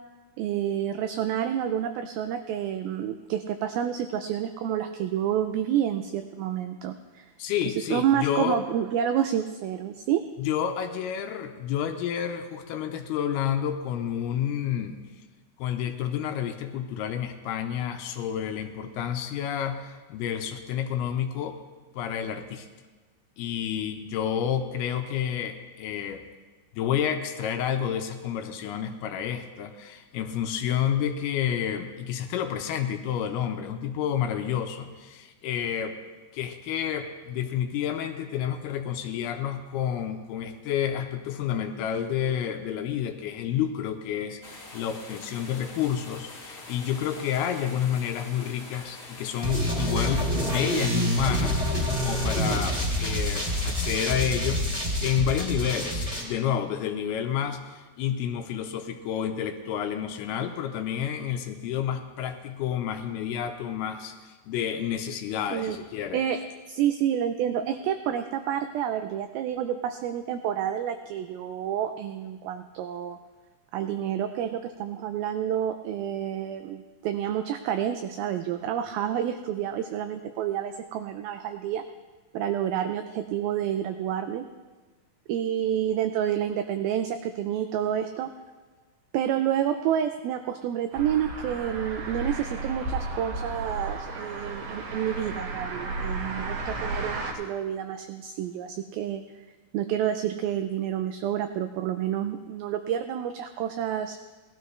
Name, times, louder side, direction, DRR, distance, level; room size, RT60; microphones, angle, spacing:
voice 1, 0.4-7.3 7.7-10.2 65.5-65.8 66.1-66.4 66.7-73.2 73.7-81.8 82.3-84.4 85.3-88.3 89.1-99.2 99.7-104.2, right 10 dB, 90° right, 8 dB, 2.1 m, -29 dB
voice 2, 7.4-8.6 10.4-15.0 15.6-21.6 22.0-22.7 23.4-26.2 26.7-36.0 36.3-66.2, left 9 dB, 80° left, 6 dB, 2.5 m, -30 dB
hail in turin, 44.4-54.1, left 2 dB, 30° left, 1.5 m, -45 dB
sound 1, 49.4-56.2, equal, 10° right, 1.8 m, -27 dB
sound 2, 90.9-97.3, right 3 dB, 70° right, 3.1 m, -33 dB
18.0 x 12.5 x 3.2 m, 1.3 s
omnidirectional pair, 4.8 m